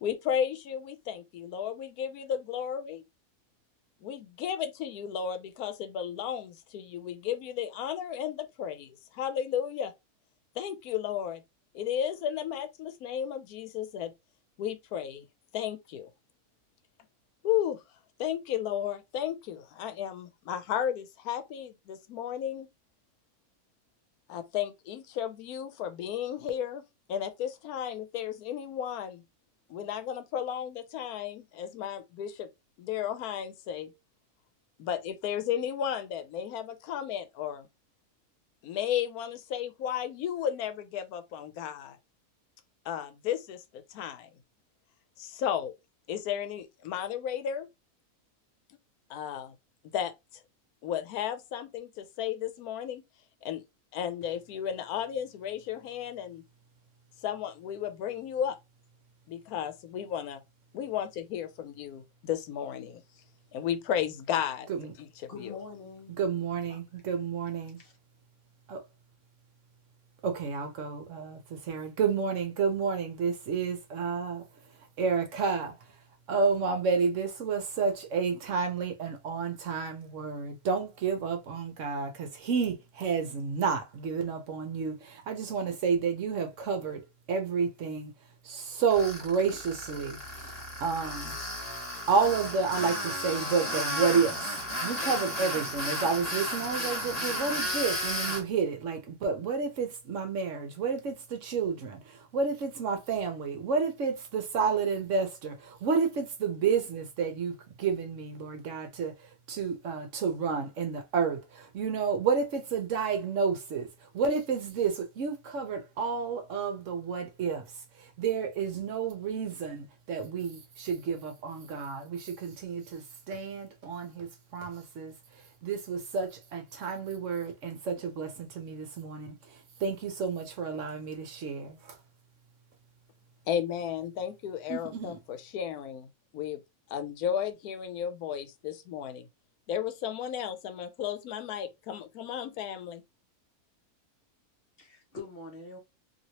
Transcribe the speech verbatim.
We praise you. We thank you, Lord. We give you the glory. We give it to you, Lord, because it belongs to you. We give you the honor and the praise. Hallelujah. Thank you, Lord. It is in the matchless name of Jesus that we pray. Thank you. Whew. Thank you, Lord. Thank you. I am, my heart is happy this morning. I thank each of you for being here. And at this time, if there's anyone, we're not going to prolong the time, as my Bishop Darrell Hines say. But if there's anyone that may have a comment or may want to say why you would never give up on God, uh, this is the time. So, is there any moderator uh, that would have something to say this morning? And and if you're in the audience, raise your hand, and someone we will bring you up, because we wanna we want to hear from you this morning, and we praise God good, for each of good you. Morning. Good morning. Good morning. Oh, okay, I'll go uh, to Sarah. Good morning. Good morning. This is uh, Erica. Oh, Mom Betty, this was such a timely and on-time word. Don't give up on God, because He has not given up on you. I just want to say that you have covered everything so graciously. Um, all of the, I like to say, the, the what ifs. You covered everything. As I was listening, I was like, well, what is this? And then you hit it. Like, but what if it's my marriage? What if it's the children? What if it's my family? What if it's the solid investor? What if it's the business that you've given me, Lord God, to to uh, to run in the earth? You know, what if it's a diagnosis? What if it's this? You've covered all of the what ifs. There is no reason that we should give up on God. We should continue to stand on His promises. This was such a timely word and such a blessing to me this morning. Thank you so much for allowing me to share. Amen. Thank you, Erica, for sharing. We've enjoyed hearing your voice this morning. There was someone else. I'm going to close my mic. Come, come on, family. Good morning.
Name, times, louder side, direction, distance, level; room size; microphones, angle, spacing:
voice 1, 0.0-3.0 4.0-9.9 10.6-11.4 11.7-14.1 14.6-15.2 15.5-16.1 17.4-17.8 18.2-22.7 24.3-29.2 29.7-32.5 32.8-33.9 34.8-37.7 38.6-42.0 42.9-44.3 45.2-45.7 46.1-47.7 49.1-49.6 49.9-50.1 50.8-53.0 53.4-53.6 53.9-56.4 57.2-58.6 59.3-60.4 60.7-63.0 63.5-64.7 65.0-65.5 133.5-136.1 136.3-136.6 136.9-139.3 139.7-143.0, left 9 dB, 85° left, 1.1 m, -34 dB
voice 2, 65.3-66.1 66.7-66.8 67.4-67.9 144.8-145.8, left 4 dB, 45° left, 1.0 m, -44 dB
voice 3, 66.2-67.8 68.7-68.8 70.2-74.4 75.0-75.7 76.3-88.1 88.4-90.6 90.8-91.4 92.1-94.5 94.8-109.1 109.5-113.9 114.1-117.6 118.0-125.1 125.6-132.0 134.7-135.2, right 5 dB, 65° right, 0.9 m, -30 dB
Tools, 88.9-98.4, left 1 dB, 30° left, 1.3 m, -34 dB
3.0 x 2.7 x 2.8 m
omnidirectional pair, 1.5 m